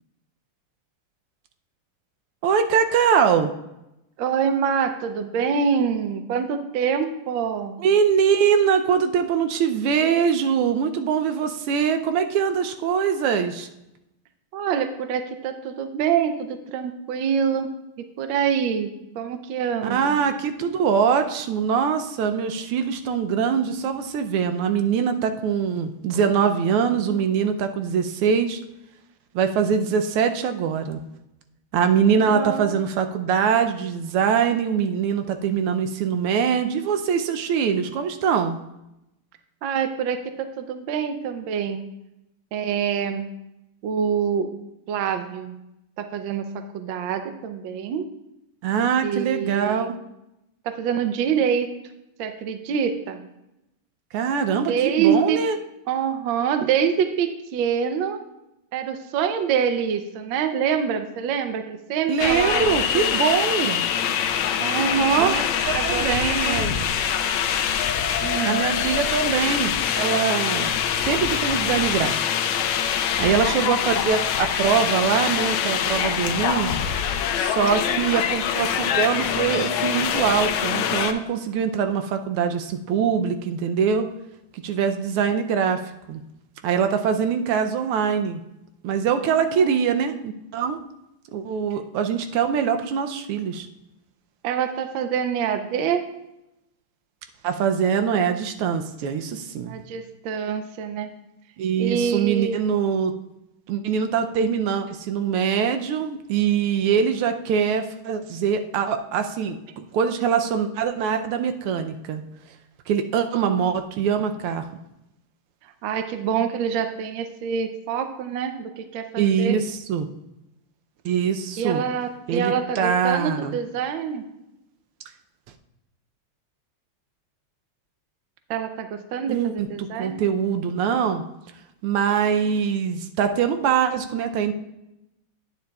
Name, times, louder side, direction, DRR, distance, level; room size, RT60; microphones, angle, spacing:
voice 1, 2.4-3.5 7.8-13.7 19.9-28.6 29.3-31.0 31.7-38.6 48.6-50.0 54.1-55.6 62.1-63.8 65.2-66.9 68.4-70.7 71.0-72.3 73.2-76.7 77.3-84.1 84.6-85.8 86.1-86.2 86.6-88.4 88.8-90.8 91.3-93.7 97.4-99.8 101.6-103.1 103.7-112.2 112.9-114.7 119.2-120.1 121.0-121.8 122.3-123.5 129.3-131.2 131.8-134.5, right 7 dB, 90° right, 7 dB, 1.6 m, -23 dB
voice 2, 4.2-7.8 14.5-17.7 18.0-20.2 32.3-32.8 39.6-41.8 42.5-43.2 43.8-44.5 44.9-45.6 46.0-48.1 49.0-50.0 50.6-51.7 52.2-53.2 54.7-55.4 55.9-58.2 58.7-63.1 64.6-65.4 65.7-66.6 68.2-68.7 73.2-73.4 77.6-78.2 89.4-89.8 94.4-96.1 99.6-101.1 101.8-102.6 115.8-119.6 121.6-124.3 128.5-130.2, right 7 dB, 75° right, 8 dB, 1.4 m, -26 dB
sound 1, 62.2-81.1, left 8 dB, 75° left, 1.3 m, -24 dB
10.5 x 9.3 x 2.3 m, 0.88 s
omnidirectional pair, 2.4 m